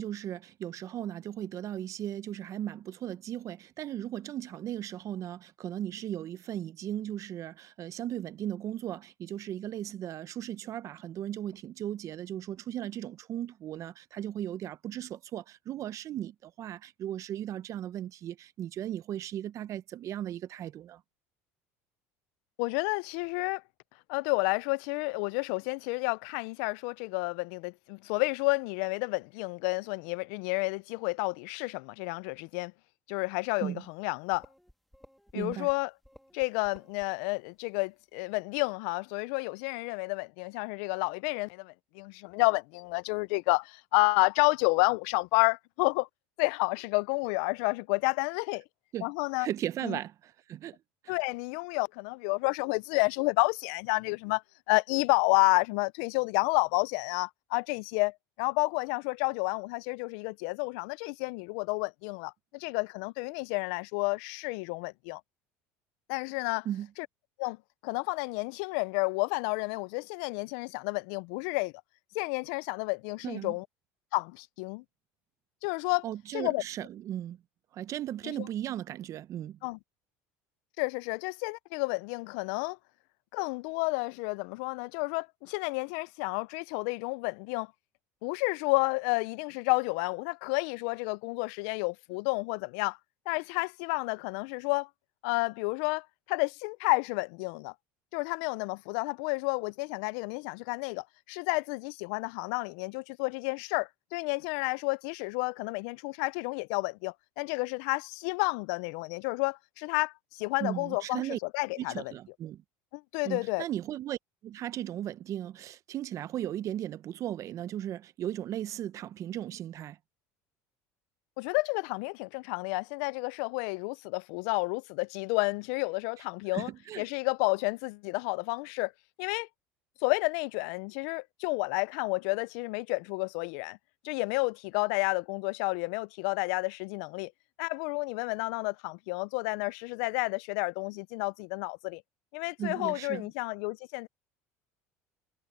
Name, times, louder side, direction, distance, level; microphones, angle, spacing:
voice 1, 0.0-21.0 33.6-33.8 35.3-35.7 48.9-49.1 49.4-50.8 51.0-51.1 66.6-66.9 73.2-73.5 76.0-77.4 77.7-79.6 110.6-111.4 111.8-112.6 113.2-120.0 126.5-127.1 142.6-143.3, right 11 dB, 45° right, 0.8 m, -37 dB
voice 2, 22.6-23.6 24.1-32.7 33.1-34.5 35.3-35.9 36.3-46.1 46.4-48.6 49.0-49.5 49.8-50.0 51.1-65.2 66.1-66.7 67.0-67.1 67.4-67.6 67.8-71.7 72.1-73.6 74.1-74.8 75.6-76.0 76.3-76.6 78.2-78.5 79.6-79.8 80.8-82.8 83.3-87.7 88.2-93.0 93.3-94.9 95.2-97.7 98.1-112.1 112.9-113.6 121.4-126.7 127.0-128.9 129.2-129.5 130.0-133.8 134.0-137.3 137.6-142.0 142.3-144.1, left 28 dB, 75° left, 0.5 m, -30 dB
sound 1, 34.0-34.1 34.3-35.7 36.0-37.1, equal, ahead, 1.6 m, -56 dB
supercardioid pair, 95°, 7 cm